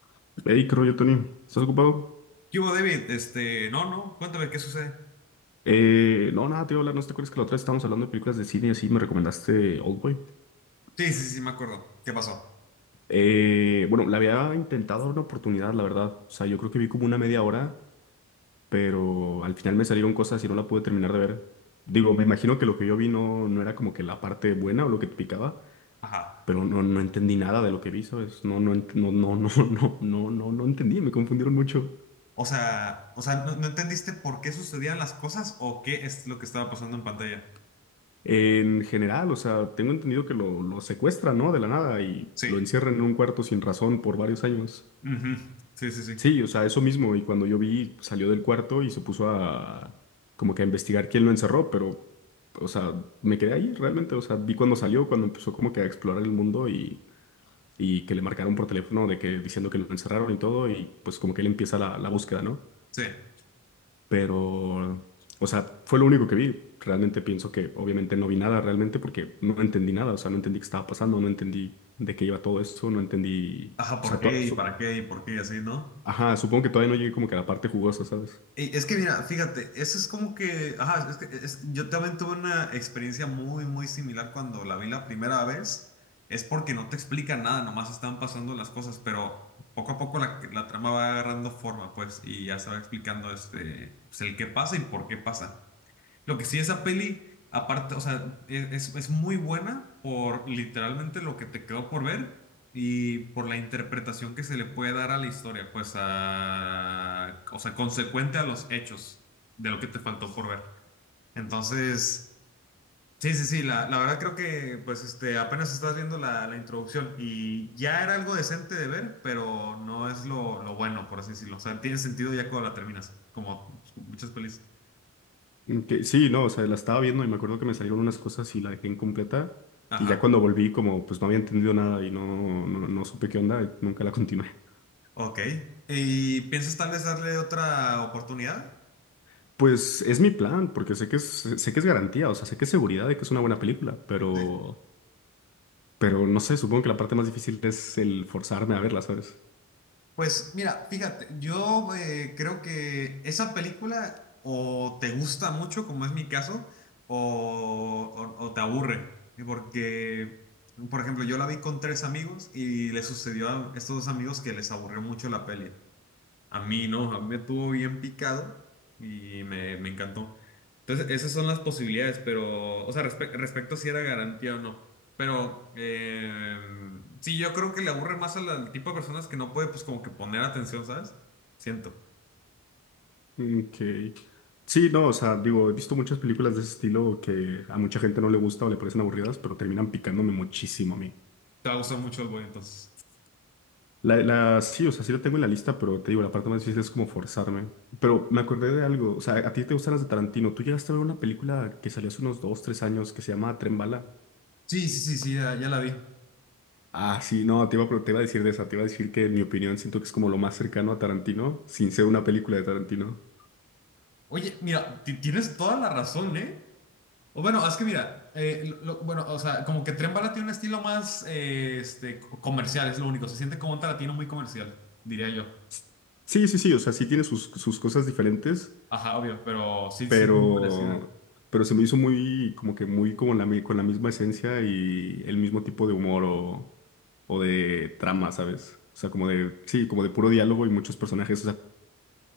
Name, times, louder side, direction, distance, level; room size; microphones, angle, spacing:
voice 1, 0.5-2.0 5.7-10.2 13.1-17.7 18.7-21.4 21.9-25.6 26.5-31.9 38.2-44.8 46.2-49.9 50.4-52.0 52.5-57.0 57.8-62.6 64.1-65.0 65.4-71.7 72.0-73.7 74.1-74.6 76.1-78.4 125.7-129.5 130.0-134.5 139.6-144.7 146.0-149.3 183.4-184.2 184.7-191.1 194.0-197.7 198.0-204.1 206.9-213.2 226.3-228.7 230.1-231.1 231.5-236.7 237.3-241.6, left 6 dB, 70° left, 0.4 m, -25 dB
voice 2, 2.5-5.0 11.0-12.4 26.0-26.4 32.4-37.4 42.4-42.6 45.0-45.5 45.8-46.2 62.9-63.2 73.8-75.9 78.6-85.8 86.3-89.4 89.8-95.6 96.3-97.2 97.5-102.3 102.7-109.2 109.6-110.7 111.4-112.2 113.2-123.1 123.3-123.6 124.0-124.6 129.9-130.2 135.2-138.7 144.3-144.5 150.2-154.2 154.4-156.8 157.1-159.1 159.4-160.3 160.8-165.7 166.5-168.5 169.0-170.3 170.9-174.8 175.2-181.1 181.6-181.9 191.6-192.9 204.7-206.0 214.3-216.6 217.3-224.7 225.0-225.5 228.9-231.0, left 4 dB, 40° left, 0.8 m, -30 dB
15.5 x 9.3 x 5.0 m
head